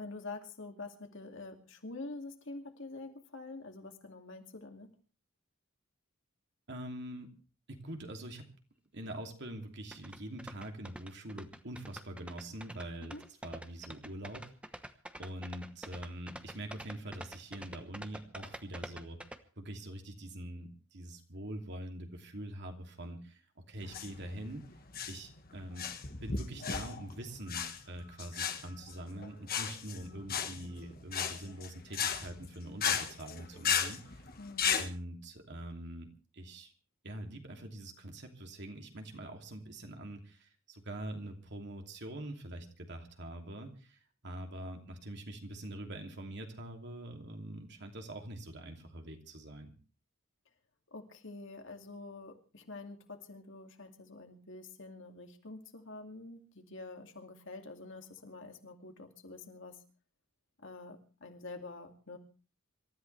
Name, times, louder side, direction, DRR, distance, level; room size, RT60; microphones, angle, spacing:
voice 1, 0.0-4.9 13.0-13.2 34.4-34.8 50.9-59.8 60.6-62.2, left 3 dB, 60° left, 4 dB, 2.6 m, -47 dB
voice 2, 6.7-7.4 7.7-8.6 8.9-13.1 13.4-14.8 15.2-19.2 19.6-24.7 25.1-25.9 26.2-34.2 34.7-36.7 37.0-49.7, right 1 dB, 55° right, 3 dB, 2.9 m, -44 dB
sound 1, 9.9-19.4, right 1 dB, 5° right, 1.0 m, -46 dB
sound 2, 23.8-34.9, left 7 dB, 45° left, 1.6 m, -35 dB
26.5 x 13.5 x 3.4 m, 0.37 s
head